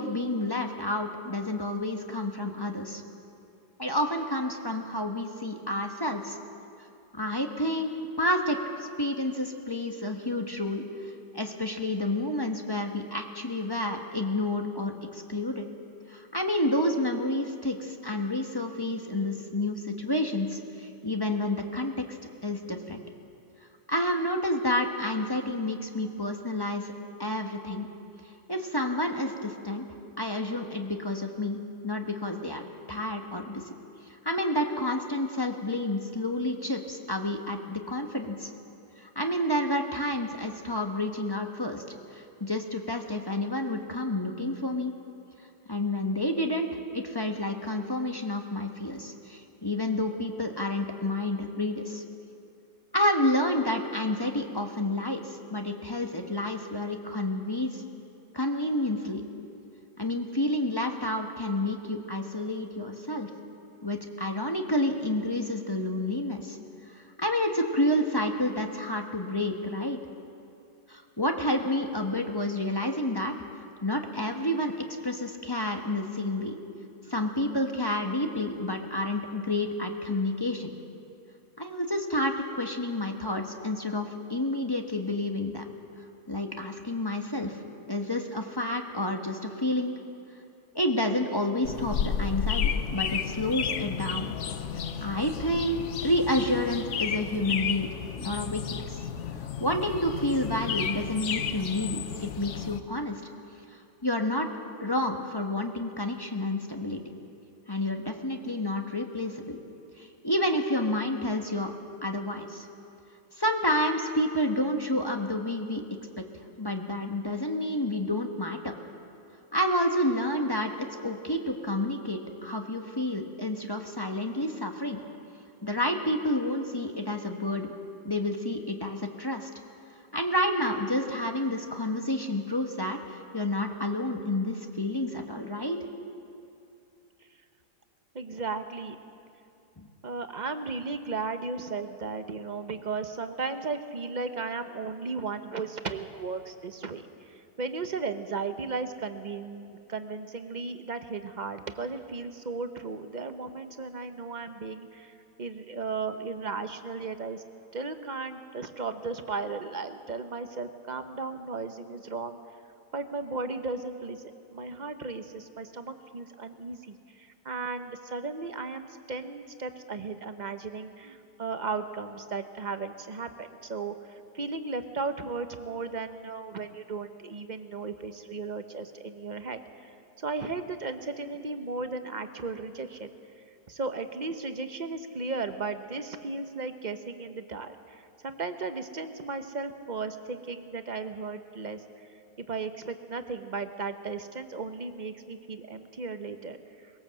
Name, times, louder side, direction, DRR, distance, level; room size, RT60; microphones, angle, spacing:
voice 1, 0.0-3.0 3.8-6.4 7.1-7.9 8.2-15.7 16.1-22.2 22.4-23.0 23.9-26.9 27.2-27.9 28.5-29.8 30.2-32.6 32.9-33.6 34.2-38.5 39.1-41.8 42.1-44.9 45.7-52.0 52.9-57.8 58.3-59.2 60.0-63.3 63.8-66.6 67.2-70.0 70.9-73.3 73.8-74.7 75.0-76.6 77.1-80.7 81.6-85.6 86.3-87.5 87.9-89.9 90.7-94.3 95.0-97.9 98.2-99.1 99.6-103.2 104.0-104.5 104.8-107.0 107.7-109.6 110.0-111.7 112.0-112.6 113.4-115.8 116.6-118.7 119.5-125.0 125.6-127.7 128.0-129.5 130.1-133.0 133.3-135.8 139.8-139.9, left 1 dB, 15° left, 4 dB, 1.1 m, -29 dB
sound 1, 91.6-102.8, left 7 dB, 55° left, 1.0 m, -32 dB
voice 2, 138.1-139.0 140.0-147.0 147.6-155.1 155.4-157.4 157.7-162.4 162.9-164.2 164.5-166.9 167.4-173.9 174.3-179.6 180.2-183.1 183.7-191.8 192.5-196.6, right 4 dB, 35° right, 8 dB, 0.8 m, -35 dB
22.0 x 17.5 x 7.6 m, 2.7 s
omnidirectional pair, 1.7 m